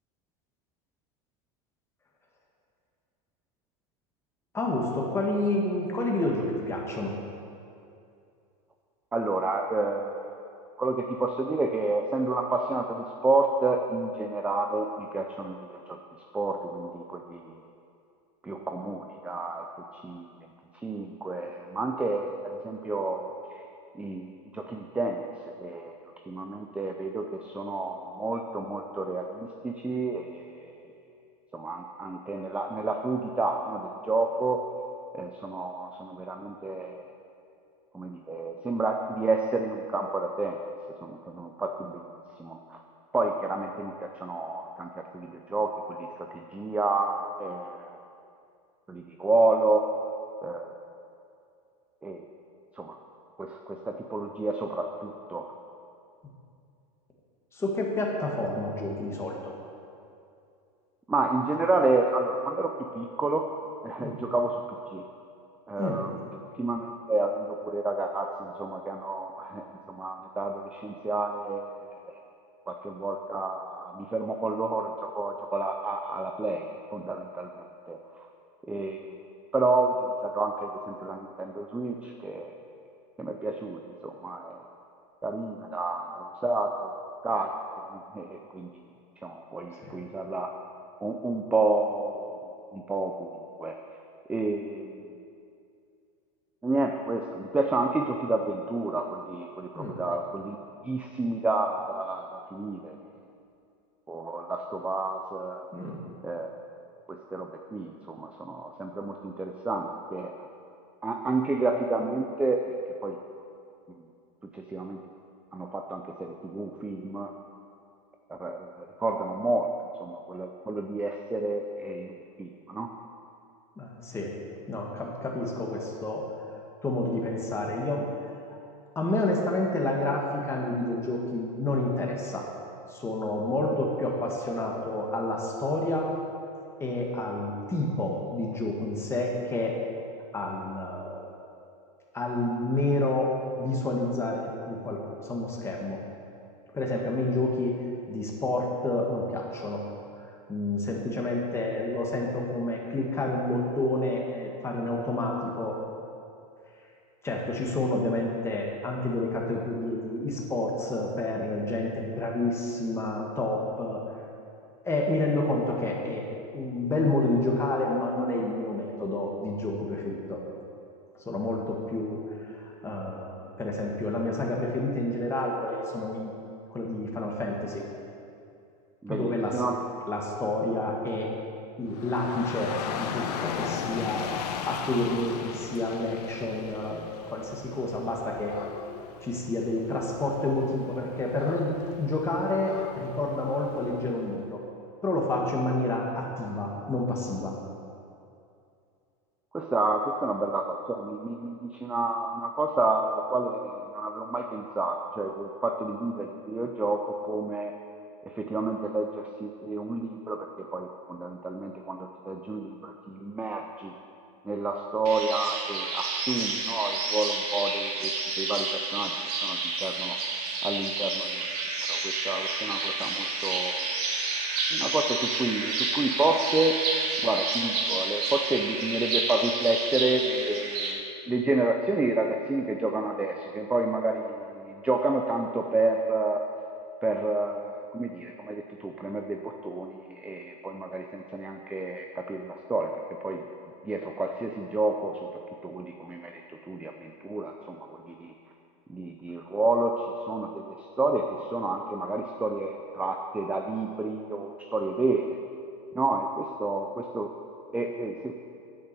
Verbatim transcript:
Augusto, quali, mh, quali videogiochi ti piacciono? Allora, eh, quello che ti posso dire è che essendo un appassionato di sport, in generale mi piacciono i videogiochi di sport, quindi quelli più comuni, da F C venticinque, ma anche ad esempio i, i giochi di tennis, che ultimamente vedo che sono molto molto realistici e insomma an- anche nella, nella fluidità, no, del gioco eh, sono, sono veramente, come dire, sembra di essere in un campo da tennis, sono, sono fatti benissimo. Poi chiaramente mi piacciono tanti altri videogiochi, quelli di strategia, eh, quelli di ruolo, eh, e insomma quest- questa tipologia soprattutto. Su che piattaforma giochi di solito? Ma in generale, allora, quando ero più piccolo eh, giocavo su P C. Eh, Mm. ultimamente, avendo pure i ragazzi, insomma, che hanno eh, insomma, un'età adolescenziale, qualche volta mi fermo con loro e gioco, gioco alla, a- alla Play, fondamentalmente. E- però ho utilizzato anche, ad esempio, la Nintendo Switch, che, che mi è piaciuta, insomma, è carina da, da usare, poi tattile, e quindi, diciamo, puoi, Sì. puoi usarla un, un po', un po' ovunque. E, niente, questo. Mi piacciono anche i giochi d'avventura, quelli, quelli proprio Mm. da, quelli lunghissimi da, da- da finire, o Last of Us, Mm. eh, queste robe qui, insomma, sono sempre molto interessanti, perché a- anche graficamente, e che poi mh, successivamente hanno fatto anche serie T V, film, r- ricordano molto, insomma, quello, quello di essere eh, in un film, no? Eh, sì, no, cap- capisco questo tuo modo di pensare. Io, a me onestamente la grafica nei videogiochi non interessa. Sono molto più appassionato alla storia e al tipo di gioco in sé che al, al mero visualizzare un qualcosa, uno schermo. Per esempio, a me i giochi di sport non piacciono. Mm, semplicemente lo sento come cliccare un bottone e fare in automatico. Certo, ci sono ovviamente anche delle categorie di esports per gente bravissima, top, e mi rendo conto che è un bel modo di giocare, ma non è il mio metodo di gioco preferito. Sono molto più, eh, per esempio, la mia saga preferita in generale sono i- quella di Final Fantasy, dove la, Bellissima. la storia è l'apice di tutto, che sia a turni, che sia un action, eh, qualsiasi cosa, basta che ci sia del trasporto emotivo, perché per me giocare ricorda molto leggere un libro, però lo faccio in maniera attiva, non passiva. Questa, questa è una bella cosa, cioè, mi, mi- mi dici una, una cosa alla quale non avevo mai pensato, cioè il fatto di vivere il videogioco come effettivamente leggersi eh, un libro, perché poi fondamentalmente quando ti leggi un libro ti immergi nella storia e assumi, no, il ruolo un po' dei, dei- dei vari personaggi che sono all'interno all'interno di un libro. Questa, questa è una cosa molto, una cosa su cui, su cui forse, guarda, ti dico, le- forse bisognerebbe far riflettere le, le generazioni di ragazzini che giocano adesso, che poi magari giocano tanto per, per, eh, come dire, come hai detto tu, premere dei bottoni e poi magari senza neanche capire la storia, perché poi dietro qualsiasi gioco, soprattutto quelli come mi hai detto tu, di avventura, insomma, quelli di di, di ruolo, ci sono delle storie che sono anche magari storie tratte da libri o storie vere, no? E questo, questo è, è- se-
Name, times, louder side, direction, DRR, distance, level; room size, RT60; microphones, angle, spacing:
voice 1, 4.5-7.1 57.5-59.5 64.0-64.2 65.8-66.0 89.8-90.0 99.7-99.9 105.7-106.0 123.8-124.3 124.7-126.2 126.8-128.0 128.5-128.6 129.0-132.5 132.9-136.1 136.8-139.7 140.3-141.2 142.1-146.0 146.7-147.7 148.1-149.8 150.5-155.8 157.2-164.0 164.8-166.2 166.5-170.4 171.3-172.2 172.5-176.3 176.7-177.8 179.1-179.6 180.1-181.3 181.8-184.2 184.6-187.0 187.3-188.5 189.2-191.7 192.0-194.6 195.0-197.5, left 2 dB, 10° left, -1 dB, 1.8 m, -29 dB
voice 2, 9.1-10.3 10.8-16.0 16.3-17.6 18.4-19.6 19.9-20.3 20.7-23.3 23.5-23.6 23.9-25.3 25.6-30.8 31.5-34.6 35.1-37.1 37.9-40.6 41.0-42.1 42.4-42.8 43.1-48.0 48.9-49.9 50.4-50.7 52.0-52.2 52.8-53.0 53.4-55.5 61.1-63.5 63.8-64.6 64.9-65.0 65.7-66.1 66.6-71.7 72.1-72.2 72.7-78.3 78.7-79.2 79.5-82.6 83.2-84.6 85.2-86.9 87.2-87.5 87.9-88.7 89.2-90.6 91.0-92.4 92.7-93.8 94.3-95.0 96.6-100.6 100.8-103.0 104.1-105.7 106.2-106.5 107.1-110.5 111.0-113.2 114.5-115.0 115.5-117.4 118.3-119.7 120.0-122.9 179.0-179.8 199.5-207.7 208.3-213.9 214.4-220.2 220.6-221.5 221.9-224.1 224.7-226.8 227.2-236.5 237.0-242.9 243.2-243.4 243.8-245.3 245.6-246.4 246.7-248.3 248.9-255.4 255.9-257.3 257.7-258.3, right 2 dB, 5° right, 4 dB, 0.5 m, -30 dB
Dog / Rain, 181.9-194.1, left 8 dB, 75° left, 0.9 m, -37 dB
sound 1, 215.1-230.9, right 4 dB, 70° right, 2.3 m, -30 dB
10.5 x 8.5 x 6.8 m, 2.5 s
supercardioid pair, 140°, 21 cm